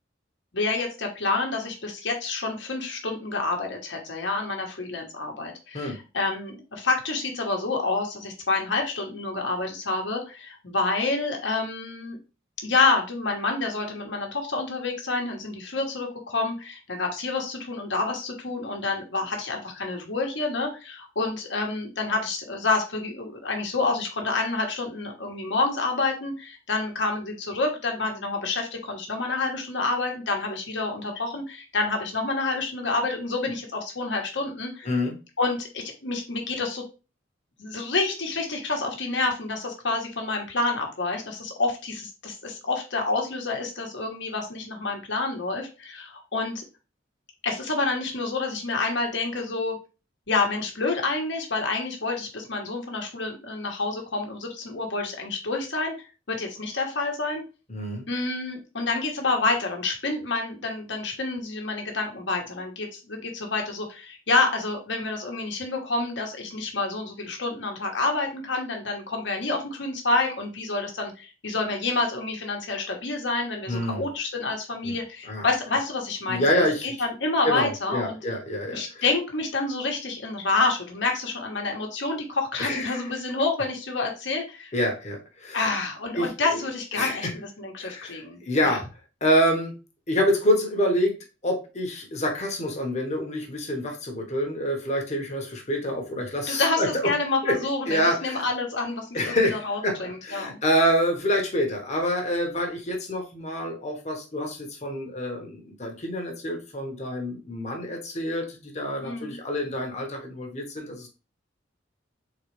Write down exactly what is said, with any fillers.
Wäre jetzt der Plan, dass ich bis jetzt schon fünf Stunden gearbeitet hätte, ja, an meiner Freelance-Arbeit. Hm. Ähm, faktisch sieht's aber so aus, dass ich zweieinhalb Stunden nur gearbeitet habe, weil, ähm, ja, du, mein Mann, der sollte mit meiner Tochter unterwegs sein, dann sind die früher zurückgekommen, dann gab's hier was zu tun und da was zu tun und dann war hatte ich einfach keine Ruhe hier, ne? Und, ähm, dann hatte ich sah es wirklich eigentlich so aus, ich konnte eineinhalb Stunden irgendwie morgens arbeiten, dann kamen sie zurück, dann waren sie noch mal beschäftigt, konnte ich noch mal 'ne halbe Stunde arbeiten, dann habe ich wieder unterbrochen, dann habe ich noch mal 'ne halbe Stunde gearbeitet und so bin ich jetzt auf zweieinhalb Stunden. Mhm. Und ich mich mir geht das so so richtig, richtig krass auf die Nerven, dass das quasi von meinem Plan abweicht, dass das oft dieses dass es oft der Auslöser ist, dass irgendwie was nicht nach meinem Plan läuft. Und es ist aber dann nicht nur so, dass ich mir einmal denke so: „Ja, Mensch, blöd eigentlich, weil eigentlich wollte ich, bis mein Sohn von der Schule, äh, nach Hause kommt, um siebzehn Uhr wollte ich eigentlich durch sein. Wird jetzt nicht der Fall sein." Mhm. Hm, und dann geht's aber weiter. Dann spinnt mein dann dann spinnen sie meine Gedanken weiter. Dann geht's geht's so weiter so: „Ja, also, wenn wir das irgendwie nicht hinbekommen, dass ich nicht mal so und so viele Stunden am Tag arbeiten kann, dann dann kommen wir ja nie auf 'n grünen Zweig und wie soll das dann wie sollen wir jemals irgendwie finanziell stabil sein, wenn wir so Mhm. chaotisch sind als Familie?" Ah. Weißt weißt du, was ich meine? Ja, So, ja, das geht ich dann immer genau, weiter ja, und ja, ja, ja. ich denke mich dann so richtig in Rage. Du merkst es schon an meiner Emotion, die kocht grad wieder so 'n bisschen hoch, wenn ich drüber erzähle. Ja, ja. Ah, und und Ich das würde ich gerne echt 'n bisschen in den Griff kriegen. Ja, ähm, ich habe jetzt kurz überlegt, ob ich Sarkasmus anwende, um dich 'n bisschen wachzurütteln. Äh, vielleicht hebe ich mir das für später auf oder ich lasse Du es darfst es vielleicht auch gerne mal versuchen, ey. Ich ja. nehme alles an, was mich irgendwie da rausbringt, ja. Äh, vielleicht später. Aber, äh, weil ich jetzt noch mal auf was du hast jetzt von, ähm, deinen Kindern erzählt, von deinem Mann erzählt, die da Mhm. natürlich alle in deinen Alltag involviert sind. Das ist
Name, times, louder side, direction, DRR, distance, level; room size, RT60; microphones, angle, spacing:
voice 1, 0.5-12.2 12.6-34.9 35.4-36.8 37.6-46.6 47.4-49.8 50.3-55.9 56.3-57.4 58.1-76.5 77.0-78.2 78.7-84.7 85.5-88.8 96.5-100.6 109.0-109.4, left 3 dB, 65° left, 2 dB, 1.2 m, -28 dB
voice 2, 57.7-58.0 73.7-74.0 74.8-75.0 75.3-75.4 76.3-77.0 77.4-79.0 82.6-83.0 84.7-85.7 86.1-86.6 86.9-87.3 87.8-88.8 89.2-89.7 90.1-91.2 91.4-96.9 97.4-97.6 97.9-98.5 99.1-111.1, equal, 35° left, 2 dB, 1.2 m, -27 dB
4.1 x 3.9 x 3.2 m, 0.31 s
head